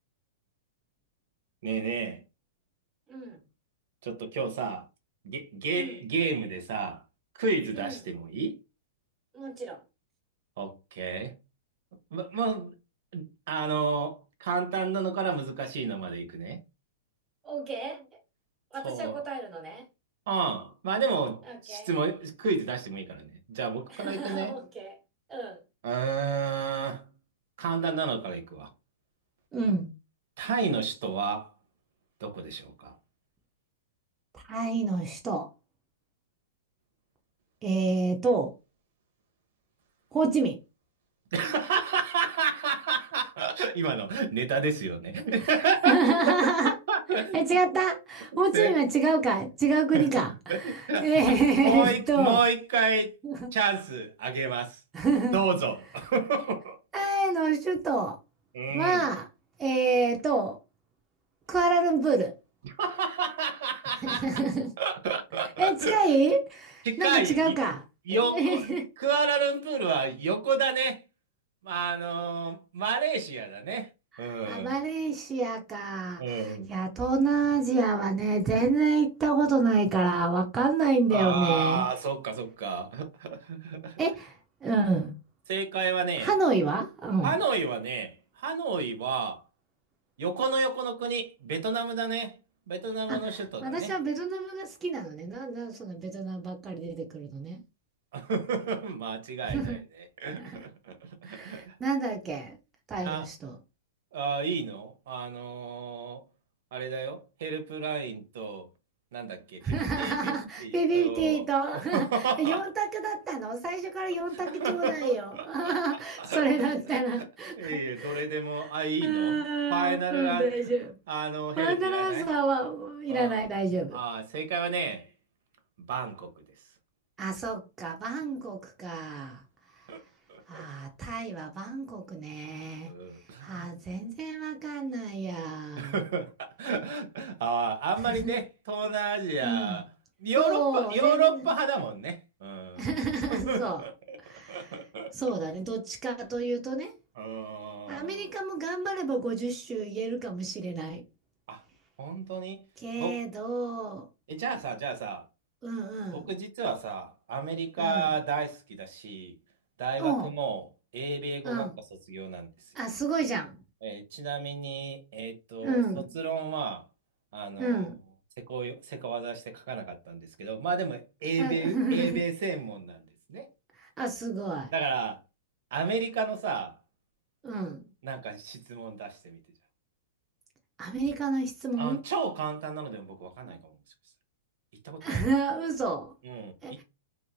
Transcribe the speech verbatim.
ねえねえ、うん、ちょっと今日さ、ゲ、ゲ、うん、ゲームでさ、クイズ出してもいい？うん、もちろん。オッケー。ま、もう、あの、簡単なのから難しいのまでいくね。オーケー。私は答えるのね。うん。まあでも、オーケ質問、クイズ出してもいいからね。じゃあ僕からいくー。オね。ーケー。うーん。簡単なのからいくわ。うん。うん。タイの首都はどこでしょうか？タイの首都。えーと、ホーチミン。今のネタですよね。え、違った。ホーチミンは違うか。違う国か。もう一、もえーっと、う一回チャンスあげます。どうぞ。タイの首都うん。は、えーと、クアラルンプール。え、近い？なんか近い、違うか。い横、クアラルンプールは横だね。まあ、あのーマレーシアだね。うあ、マん。レーシアか。うん。いや、東南アジアはね、全然行ったことないからわかんないんだよね。ああ、そっかそっか。え、うん。正解はハね、ノイはうん。ハノイはね、ハノイは横の横の国、ベトナムだね。ベトナムあ、の首都だ私はね。ベトナムが好きなのね。なんだ、そのベトナムばっかり出てくるのね。間違いないね。なんだっけタイのあ、首都。あ、いいのあのーあれだよ。ヘルプラインと、なんだっけ、フィフティフィフティビビティと、と、よん択だったの最初からよん択ちょうだいよ。それだったら。ええ、どれでも、あ、いいのファイナルうん、アン、大丈夫。あの、ヘルプいファイナルアらない？ンサーはいらない、あ大丈夫。あ、正解はね、バンコクです。あ、そっか、バンコクか。あー、タイはバンコクね。うん。あー、全然わかんないや。ああ、あんまりね、東南アジうん。ア、ヨーロッパ、そう、ヨーロッパ全然。派だもんね。うん。そう。そうだね。どっちかというとね。うアメリーん。カも頑張ればごじゅっ州言えるかもしれない。あ、本当にけぼ、ど、え、じゃあさ、じゃあさ、うんうん、僕実はさ、アメリうん、カ大好きだし、大学うん、も英米語学科うん。卒業なんですあ、よ。すごいじゃん。えーちなみに、えっと、うん、卒論は、あの、うん。せこい、せこ技して書かなかったんですけど、まあでも、英あ、米、英米専門なんですね。あ、すごい。だから、アメリカのさ、うん。なんか質問出してみてじアメリカの質ゃん。あの、問 超簡単なのでも僕わかんないかも、もしかしたら。行ったことない。嘘。うん。い、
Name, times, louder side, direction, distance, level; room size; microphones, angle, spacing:
voice 1, 1.6-2.2 4.0-4.9 5.2-7.0 7.4-8.6 10.6-11.4 12.1-12.7 13.1-16.6 18.8-19.2 20.3-24.6 25.8-27.1 27.6-28.7 30.4-31.5 32.2-32.9 41.3-47.4 48.5-48.8 49.9-50.1 50.5-51.3 51.6-53.1 53.5-54.8 55.3-56.8 58.5-59.0 62.6-64.3 64.8-66.1 66.8-67.5 68.1-68.7 69.0-71.0 71.6-73.9 74.2-74.8 76.2-76.7 81.1-84.0 85.5-86.3 87.2-89.4 90.2-92.4 92.7-93.9 98.1-101.8 103.0-103.3 104.1-106.2 106.7-108.7 109.1-110.3 110.6-111.4 111.7-112.6 114.3-115.7 116.2-117.2 117.6-119.4 119.7-120.5 121.1-122.3 123.1-123.4 123.9-125.1 125.9-126.3 129.9-130.0 130.3-130.6 132.8-133.7 135.8-139.8 140.2-142.9 143.3-144.2 144.5-145.1 147.2-148.3 151.5-151.6 152.0-152.6 153.0-153.2 154.3-155.2 156.1-159.3 159.8-160.7 160.9-161.7 162.1-162.5 163.8-165.8 166.1-166.8 167.3-167.9 168.5-173.0 173.3-173.5 174.7-175.2 175.7-176.8 178.0-179.4 181.8-183.6 184.8-185.2 186.2-186.8, right 5 dB, 50° right, 0.7 m, -30 dB
voice 2, 3.1-3.4 5.8-5.9 7.8-8.0 9.3-9.8 17.4-18.0 18.7-19.8 21.5-21.9 23.9-24.9 25.3-25.6 29.5-29.9 34.3-35.5 37.6-38.5 40.1-40.6 45.4-45.5 45.8-46.7 47.3-52.4 53.2-53.5 54.9-55.4 56.9-58.2 58.7-59.3 59.6-60.6 61.5-62.3 64.0-64.7 65.6-67.8 68.1-68.8 74.2-81.8 84.0-85.1 86.2-87.4 93.1-97.6 99.5-99.8 100.4-100.6 101.3-102.6 102.9-103.6 109.6-118.2 118.6-118.7 119.0-120.9 121.6-124.0 127.2-129.4 129.8-129.9 130.5-132.9 133.4-135.9 138.2-138.4 139.4-139.9 140.4-141.4 142.8-143.8 144.2-144.8 145.1-146.9 147.9-151.0 152.8-154.0 155.6-156.3 157.8-158.1 160.0-160.3 161.4-161.7 162.7-163.6 165.6-166.1 167.6-167.9 171.4-172.2 173.8-174.7 177.4-177.9 180.8-182.0 185.0-186.1 186.6-186.8, right 4 dB, 15° right, 0.4 m, -28 dB
3.0 x 2.5 x 2.5 m
supercardioid pair, 170°, 0 cm